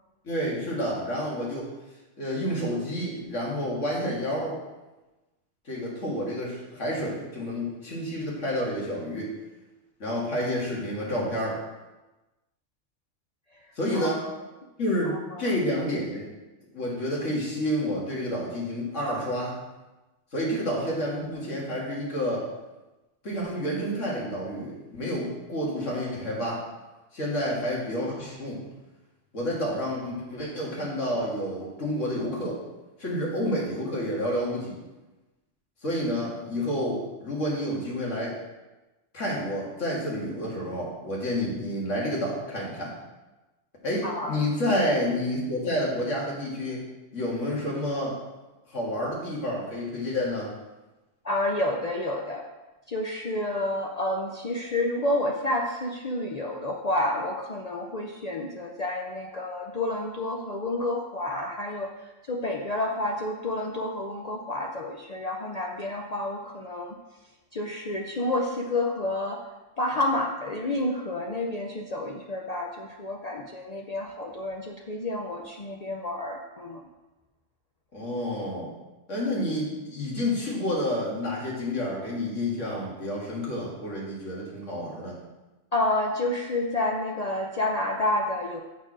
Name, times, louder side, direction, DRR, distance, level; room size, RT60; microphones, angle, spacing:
voice 1, 0.2-1.7 2.2-4.6 5.7-9.3 10.0-11.6 13.8-14.3 14.8-16.3 16.7-19.6 20.3-22.5 23.2-26.7 27.1-28.6 29.3-32.6 33.0-34.8 35.8-38.4 39.1-43.0 43.8-46.9 47.1-48.2 48.7-50.5 77.9-78.7 79.1-85.2, equal, 80° left, -4 dB, 2.3 m, -29 dB
voice 2, 13.9-14.3 15.0-15.5 44.0-44.4 44.8-44.9 51.2-52.4 52.9-66.9 67.5-69.4 69.8-76.8 85.7-88.6, left 1 dB, 45° left, 1 dB, 0.5 m, -29 dB
7.2 x 4.4 x 6.1 m, 1.1 s
omnidirectional pair, 1.2 m